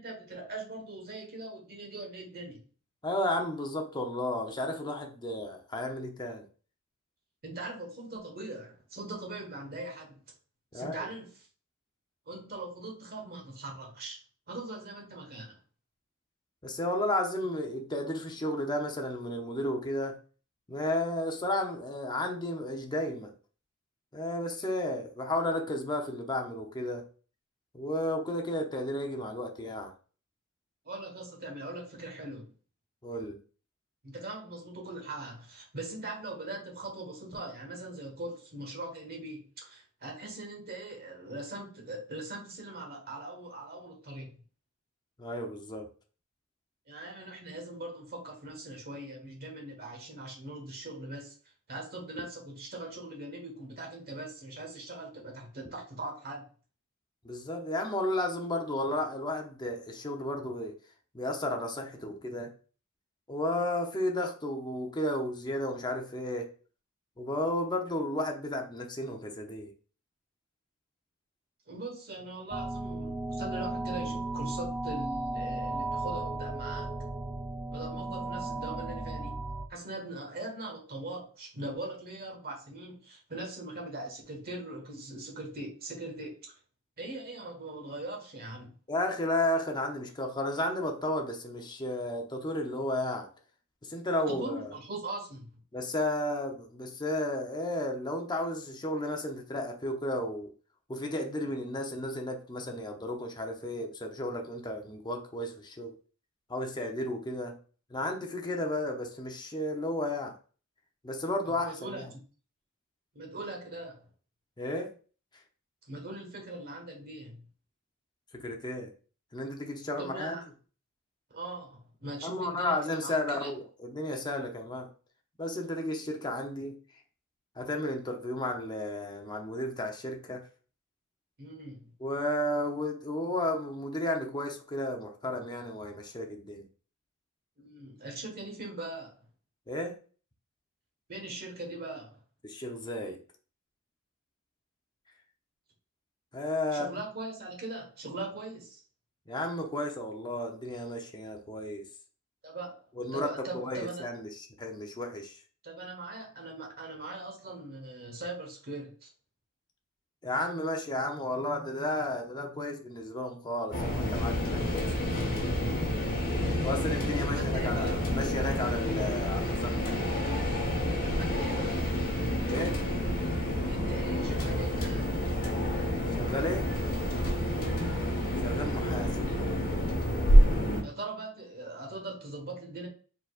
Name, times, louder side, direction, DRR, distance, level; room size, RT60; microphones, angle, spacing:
voice 1, 0.0-2.6 7.4-10.2 10.7-11.5 12.3-14.2 14.5-15.6 30.8-32.5 34.0-44.4 46.9-51.3 51.7-56.4 71.7-76.9 77.7-79.3 79.7-86.5 87.0-88.7 94.3-95.5 111.5-112.2 113.1-114.1 115.9-117.5 120.0-120.4 121.3-123.5 131.4-131.9 137.6-139.2 141.1-142.2 146.7-148.8 152.4-152.8 153.1-154.0 155.6-159.1 167.2-168.0 171.0-172.1 173.7-175.1 177.5-178.0 180.8-182.9, right 2 dB, 45° right, 2 dB, 1.3 m, -41 dB
voice 2, 3.0-6.4 10.7-11.1 16.6-20.1 20.7-23.3 24.1-27.0 27.7-29.9 33.0-33.4 45.2-45.9 57.2-60.7 61.1-62.5 63.3-66.5 67.2-69.7 88.9-93.3 93.8-94.7 95.7-100.5 100.9-105.9 106.5-107.6 107.9-110.4 111.0-112.1 114.6-114.9 118.3-118.9 119.3-120.4 122.2-124.9 125.4-126.8 127.6-130.4 132.0-136.6 139.7-140.0 142.4-143.2 146.3-146.9 149.3-151.8 153.0-154.3 154.6-155.4 160.2-165.3 166.6-170.0 172.4-172.8 176.2-176.7 178.4-179.2, left 1 dB, 20° left, 3 dB, 0.7 m, -33 dB
sound 1, 72.5-79.7, right 2 dB, 10° right, 0.4 m, -35 dB
sound 2, 163.7-180.8, equal, 40° left, 1.4 m, -28 dB
4.5 x 4.0 x 2.4 m, 0.38 s
head